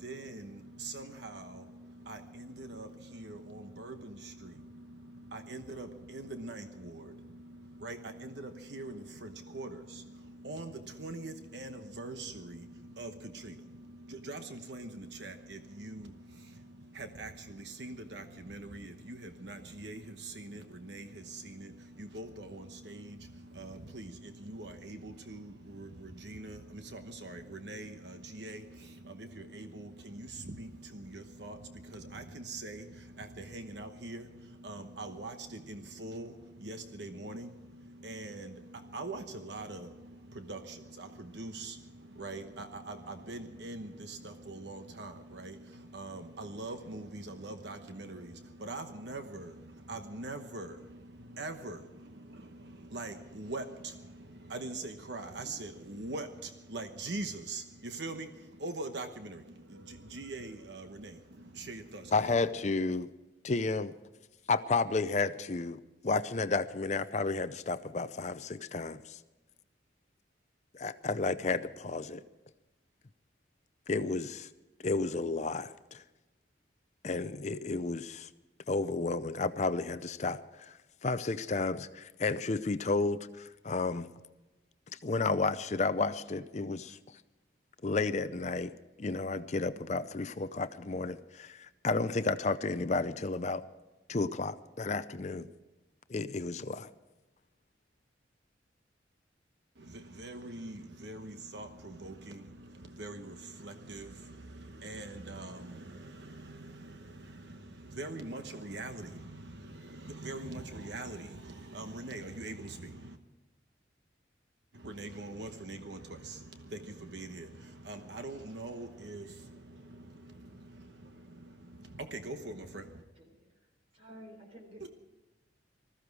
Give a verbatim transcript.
then somehow I ended up here on Bourbon Street. I ended up in the Ninth Ward, right? I ended up here in the French Quarters on the twentieth anniversary of Katrina. Drop some flames in the chat if you have actually seen the documentary. If you have not, G A has seen it, Renee has seen it. You both are on stage. Uh, please, if you are able to, R- Regina, I mean, sorry, I'm sorry, Renee, uh, G A, um, if you're able, can you speak to your thoughts? Because I can say, after hanging out here, um, I watched it in full yesterday morning, and I, I watch a lot of productions. I produce, right? I, I, I've been in this stuff for a long time, right? Um, I love movies, I love documentaries, but I've never, I've never, ever, like, wept. I didn't say cry, I said wept, like Jesus, you feel me? Over a documentary. G- G A, uh, Renee, share your thoughts. I had to, T M, I probably had to, watching that documentary, I probably had to stop about five or six times. I, I like had to pause it. It was, it was a lot. And it, it was overwhelming. I probably had to stop five, six times. And truth be told, um, when I watched it, I watched it, it was late at night. You know, I'd get up about three, four o'clock in the morning. I don't think I talked to anybody till about two o'clock that afternoon. It, it was a lot. Very, very thought-provoking, very reflective, and um, very much a reality. Very much a reality. Um, Renee, are you able to speak? Renee going once, Renee going twice. Thank you for being here. Um, I don't know if... Okay, go for it, my friend. Sorry, I couldn't get...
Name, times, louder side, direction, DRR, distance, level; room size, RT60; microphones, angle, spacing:
voice 1, 0.0-62.4 99.7-113.2 114.7-123.0 124.8-124.9, right 2 dB, 70° right, 7 dB, 1.1 m, -43 dB
voice 2, 62.1-63.1 63.4-63.9 64.5-69.2 70.7-72.2 73.9-74.5 74.8-76.0 77.0-78.3 78.7-84.1 84.9-87.0 87.8-88.7 89.0-93.6 94.1-95.5 96.1-96.9, left 3 dB, 40° left, 12 dB, 0.5 m, -32 dB
voice 3, 123.1-124.9, equal, 35° right, 3 dB, 3.9 m, -53 dB
20.0 x 14.5 x 4.7 m, 1.1 s
head